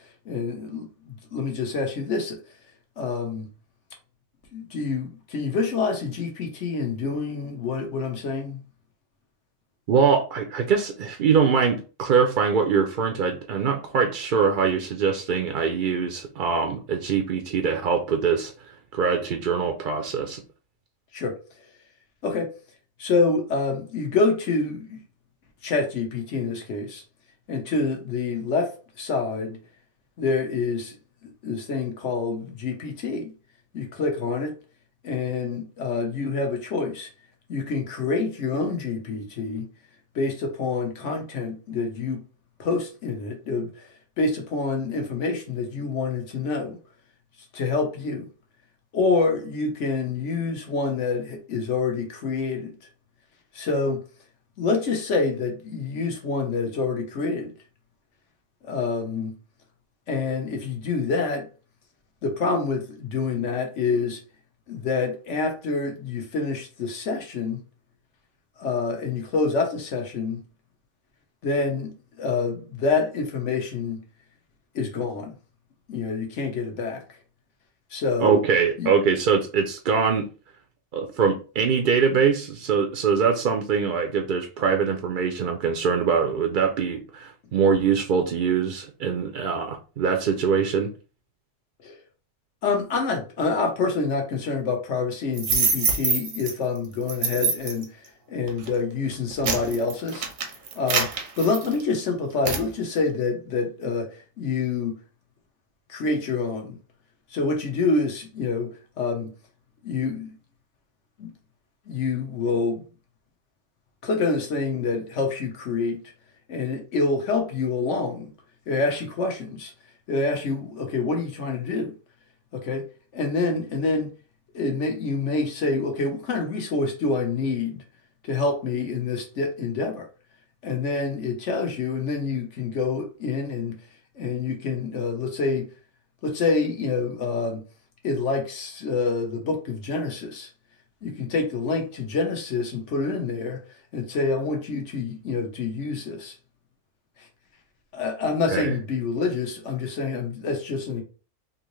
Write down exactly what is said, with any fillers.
And let me just ask you this. Um, do you, can you visualize a G P T in doing what, what I'm saying? Well, I, I guess if you don't mind clarifying what you're referring to, I, I'm not quite sure how you're suggesting I use um, a G P T to help with this gratitude journal process. Sure. Okay. So um, you go to ChatGPT in this case, and to the left side, there is this thing called G P T. You click on it, and uh, you have a choice. You can create your own G P T based upon content that you post in it, uh, based upon information that you wanted to know to help you. Or you can use one that is already created. So let's just say that you use one that is already created. Um, and if you do that, the problem with doing that is that after you finish the session uh, and you close out the session, then uh, that information is gone. You know, you can't get it back. So okay, okay, so it's it's gone from any database. So so is that something like if there's private information I'm concerned about, would that be more useful to use in uh, that situation? Um, I'm not. I'm personally not concerned about privacy in G P T if I'm going ahead and and uh, using somebody else's. Uh, but let, let me just simplify. Let's just say that that uh, you create your own. So what you do is, you know, um, you you will click on this thing that helps you create, and it'll help you along. It'll ask you questions. It'll ask you, okay, what are you trying to do? Okay, and then and then it may, you may say, okay, what kind of resource do I need to help me in this endeavor? And then it tells you, and then you can go in and and you can uh, let's say let's say you know uh, it likes uh, the book of Genesis. You can take the link to Genesis and put it in there and say, I want you to you know to use this. I, I'm not okay. saying be religious. I'm just saying I'm, that's just an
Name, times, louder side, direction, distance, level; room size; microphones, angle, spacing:
voice 1, 0.2-2.4 3.0-3.5 4.5-8.6 21.1-21.4 22.2-22.5 23.0-25.0 25.6-27.0 27.5-29.6 30.2-31.0 31.2-33.3 33.7-34.5 35.0-37.1 37.5-39.7 40.1-42.2 42.6-46.8 47.5-48.3 48.9-52.7 53.5-54.0 54.6-57.5 58.6-59.3 60.1-61.5 62.2-64.2 64.7-67.6 68.6-70.4 71.4-74.0 74.7-75.3 75.9-77.0 77.9-78.4 78.8-78.9 91.8-92.0 92.6-97.9 98.3-100.3 100.7-104.1 104.4-105.0 105.9-106.7 107.3-108.7 109.0-109.3 109.8-110.3 111.2-111.3 111.9-112.8 114.0-116.0 116.5-118.3 118.7-119.7 120.1-121.9 122.5-122.9 123.1-124.1 124.5-127.8 128.2-130.1 130.6-133.7 134.2-135.7 136.2-137.6 138.0-140.5 141.0-143.6 143.9-146.3 147.9-151.0, left 4 dB, 65° left, 1.3 m, -27 dB
voice 2, 9.9-20.4 78.2-80.3 80.9-90.9 148.5-148.8, right 6 dB, 60° right, 0.5 m, -23 dB
sound 1, 95.3-96.5 97.1-97.8 98.5-98.7 99.1-102.0 102.4-102.7, right 5 dB, 85° right, 1.2 m, -25 dB
3.7 x 2.8 x 3.1 m
omnidirectional pair, 1.4 m